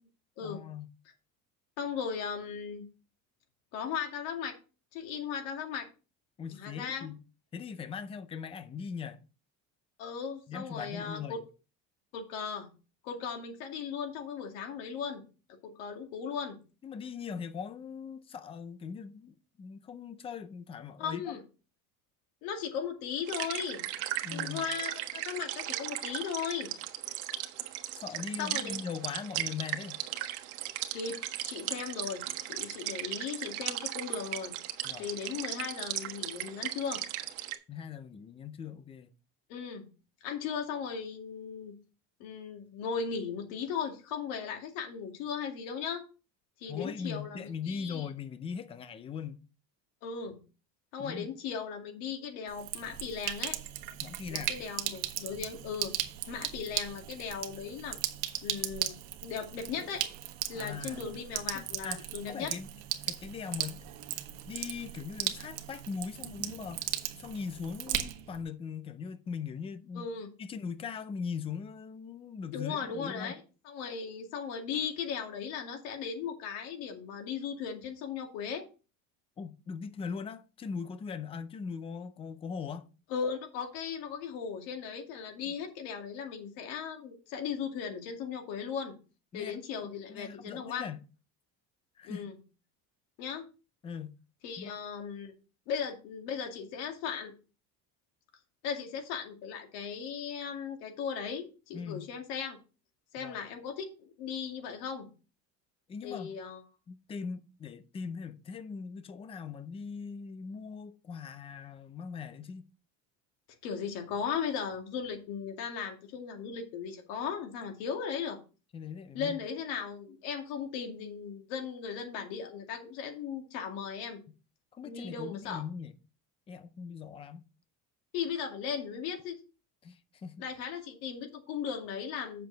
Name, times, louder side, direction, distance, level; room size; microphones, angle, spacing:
voice 1, 0.4-0.9 6.4-7.2 7.5-9.2 10.5-11.4 16.8-21.4 24.2-24.6 27.9-30.0 34.8-35.1 37.7-39.1 46.7-49.4 51.0-51.3 54.0-54.5 60.5-61.0 61.5-62.7 63.1-63.8 64.5-66.9 67.1-70.1 70.4-73.3 79.4-82.9 85.5-85.6 89.3-89.6 90.1-91.0 92.0-92.2 93.8-94.2 94.6-94.7 101.7-102.1 103.2-103.4 105.9-106.3 106.9-112.6 118.7-119.4 124.7-125.9 126.5-127.4 129.8-130.4, left 6 dB, 15° left, 0.5 m, -40 dB
voice 2, 1.8-2.9 3.7-4.6 4.9-5.9 6.5-7.1 10.0-11.4 12.1-12.7 13.0-15.2 15.6-16.6 21.0-21.4 22.4-23.9 24.3-26.7 28.4-28.8 30.9-31.2 31.5-32.2 32.5-34.5 35.0-37.0 39.5-39.9 40.2-41.8 42.2-46.0 46.6-48.1 50.0-50.4 50.9-53.6 54.3-55.9 56.3-58.0 58.4-58.9 59.2-60.1 60.5-62.5 69.9-70.3 72.5-78.7 83.1-88.9 89.3-90.9 92.0-92.4 93.2-93.5 94.4-95.3 95.7-97.3 98.6-102.6 103.1-105.1 106.0-106.6 113.6-118.4 119.1-124.2 124.9-125.6 128.1-129.4 130.4-132.5, left 7 dB, 85° left, 2.4 m, -37 dB
sound 1, 23.3-37.6, right 14 dB, 85° right, 1.3 m, -37 dB
Sink (filling or washing), 52.5-68.4, right 13 dB, 70° right, 1.2 m, -37 dB
8.3 x 6.7 x 3.9 m
cardioid pair, 175°, 35 cm